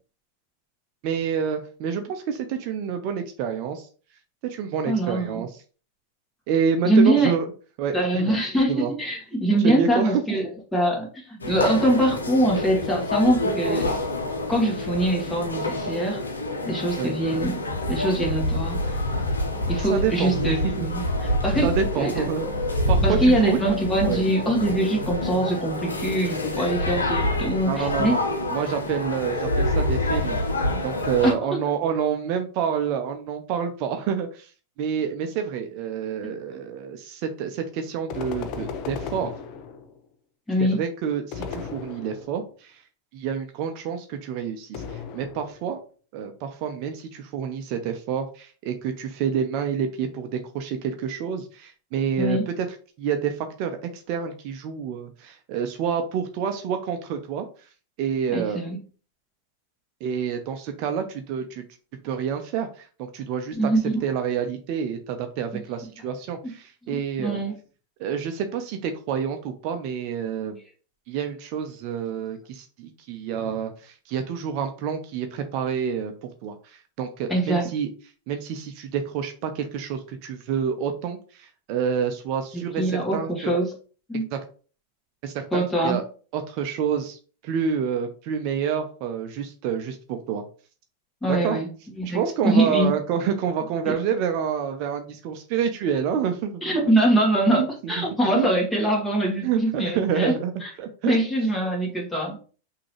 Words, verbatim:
Mais, euh, mais je pense que c'était une bonne expérience. C'était une bonne Alors, expérience. Et j'aime maintenant, je... bien, Ouais, euh, dis-moi, dis-moi. j'aime Tu aimes bien bien ça quoi? parce que ça, dans ton parcours, en fait, ça, ça montre que quand je fournis l'effort nécessaire, les choses te Oui, viennent, les choses viennent à toi. Il faut ça dépend. juste, parce que, Ça dépend. euh, parce Parfois, qu'il tu y a des fouilles. gens qui vont Ouais. dire, oh, c'est des trucs comme ça, c'est compliqué, je peux pas les faire, c'est tout. Non, non, non, Mais, non. Moi, j'appelle euh, j'appelle ça des films. Donc, euh, on n'en on en même parle, on n'en parle pas. Mais, mais c'est vrai, euh, cette, cette question de, de- d'effort, c'est oui, vrai que si tu fournis l'effort, il y a une grande chance que tu réussisses. Mais parfois, euh, parfois, même si tu fournis cet effort et que tu fais les mains et les pieds pour décrocher quelque chose, mais euh, oui, peut-être qu'il y a des facteurs externes qui jouent euh, euh, soit pour toi, soit contre toi. Et, oui, euh, c'est vrai. et dans ce cas-là, tu te, tu, tu- tu peux rien faire. Donc, tu dois juste accepter la réalité et t'adapter avec la situation. Et euh, Ouais. euh, je ne sais pas si tu es croyante ou pas, mais euh, il y a une chose euh, qui se dit, qu'il y a, qu'il y a toujours un plan qui est préparé euh, pour toi. Donc, euh, même Exact. si, même si, si tu décroches pas quelque chose que tu veux autant, euh, sois Et sûr et qu'il y a certain autre que, chose exact, et certain pour qu'il y toi. a autre chose plus, euh, plus meilleure euh, juste, juste pour toi. Ouais, D'accord? ouais. Je pense Exact. qu'on Oui, va, oui. qu'on, qu'on va converger vers un, vers un discours spirituel, hein? Non, non, non, non. On va s'arrêter là pour le discours spirituel. C'est juste, je me dis que toi.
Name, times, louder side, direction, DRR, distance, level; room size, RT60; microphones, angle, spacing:
voice 1, 1.0-3.9 4.4-5.5 6.5-7.5 7.8-8.4 8.7-8.9 9.6-10.2 17.0-17.1 19.8-21.0 21.6-22.5 22.9-23.6 24.0-24.3 27.6-28.2 28.5-30.4 30.8-34.5 34.8-39.3 40.6-42.8 43.1-45.8 46.1-52.7 53.0-57.5 58.0-58.6 60.0-61.6 62.0-63.7 64.0-67.4 68.0-70.6 71.1-76.1 76.4-77.9 78.3-83.5 84.3-84.4 85.2-86.0 86.3-87.2 87.4-90.4 91.3-91.6 92.0-96.8 97.6-98.0 98.3-98.5 99.4-100.5 100.8-101.1, right 7 dB, 45° right, 6 dB, 0.6 m, -28 dB
voice 2, 4.9-5.4 6.8-7.3 7.9-14.0 14.5-16.2 16.7-17.6 17.9-19.0 19.7-22.3 23.0-28.2 31.2-31.6 36.2-36.3 40.5-40.8 52.2-52.5 58.3-58.8 63.5-64.0 65.5-65.6 66.4-66.5 66.8-67.5 77.3-77.7 82.5-83.7 84.1-84.3 85.5-86.0 91.2-91.7 92.0-92.9 93.9-94.0 96.6-100.3 100.6-100.7 101.0-102.4, right 1 dB, 10° left, -2 dB, 1.8 m, -23 dB
sound 1, 11.4-31.3, left 1 dB, 80° left, 1.0 m, -27 dB
sound 2, 38.1-40.1 41.3-42.5 44.7-45.7, left 6 dB, 45° left, 0.7 m, -36 dB
6.1 x 2.9 x 3.1 m, 0.39 s
figure-of-eight pair, 90°, 0 cm